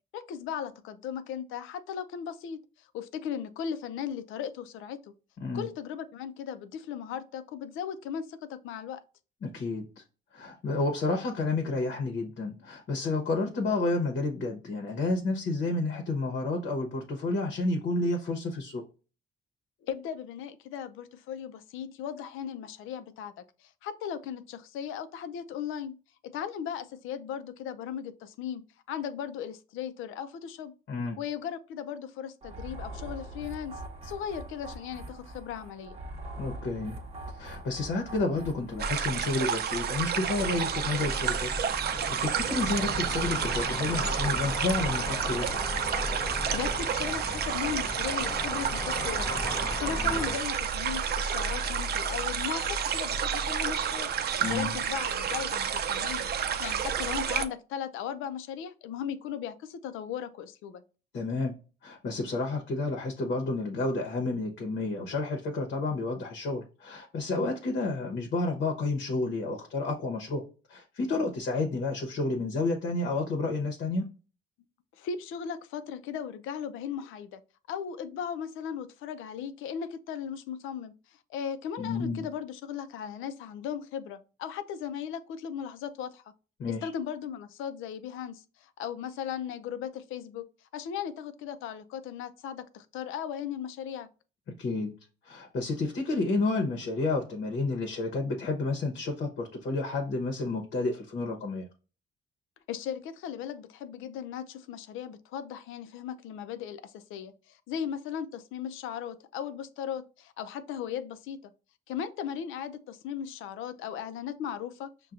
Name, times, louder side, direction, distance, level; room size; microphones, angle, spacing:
voice 1, 0.1-5.0 5.5-9.0 19.8-26.0 26.2-28.6 28.9-30.7 31.2-36.0 46.5-54.1 54.5-56.3 56.6-60.8 74.9-77.4 77.7-86.2 86.7-90.4 90.7-94.1 102.7-111.5 111.9-114.9, left 8 dB, 90° left, 0.5 m, -37 dB
voice 2, 9.4-10.0 10.3-18.8 30.9-31.2 36.4-37.0 37.4-41.5 41.8-45.6 54.4-54.7 61.1-61.5 61.8-70.4 70.7-74.1 81.8-82.3 86.6-86.9 94.6-94.9 95.2-101.7, left 3 dB, 60° left, 0.9 m, -30 dB
sound 1, 32.4-39.3, right 1 dB, 30° right, 0.9 m, -42 dB
sound 2, 38.8-57.5, right 7 dB, 55° right, 0.5 m, -30 dB
sound 3, 40.2-50.4, left 1 dB, 20° left, 0.7 m, -36 dB
5.5 x 2.2 x 2.5 m
cardioid pair, 90°, 20 cm